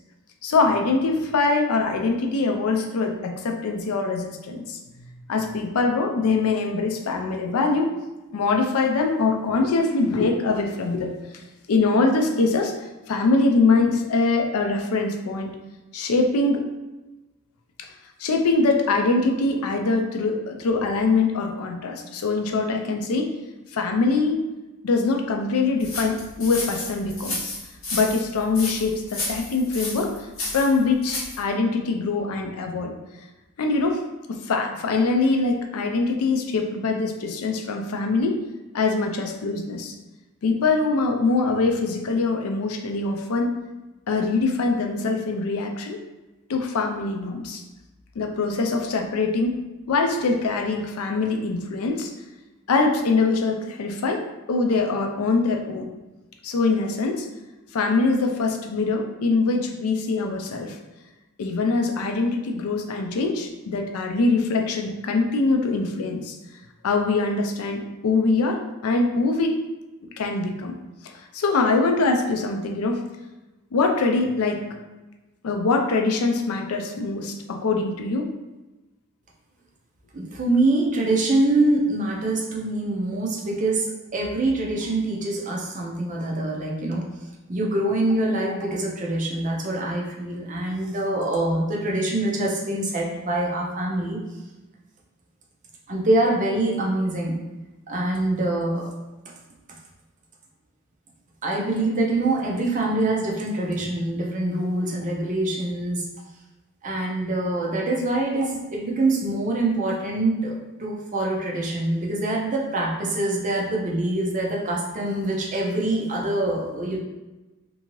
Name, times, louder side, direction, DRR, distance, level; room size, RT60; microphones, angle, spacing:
voice 1, 0.4-4.8 5.3-8.0 8.3-11.1 11.7-12.7 13.1-15.5 15.9-16.6 17.8-17.9 18.2-23.3 23.7-24.5 24.8-27.6 27.9-30.1 30.5-32.9 33.6-34.0 34.3-38.4 38.7-39.9 40.4-43.5 44.1-46.0 46.5-47.6 48.2-49.6 49.9-52.1 52.7-54.2 54.5-55.9 56.4-57.3 57.7-60.8 61.4-66.3 66.8-69.6 70.2-70.7 71.3-73.0 73.7-74.7 75.4-78.3, left 3 dB, 80° left, 3 dB, 0.4 m, -23 dB
sound 1, 25.8-31.4, left 2 dB, 65° left, 1.0 m, -32 dB
voice 2, 80.1-87.1 87.5-94.2 95.9-97.4 97.9-98.9 101.4-106.1 106.8-117.0, right 2 dB, 35° right, -2 dB, 0.5 m, -24 dB
2.6 x 2.6 x 3.0 m, 1.1 s
head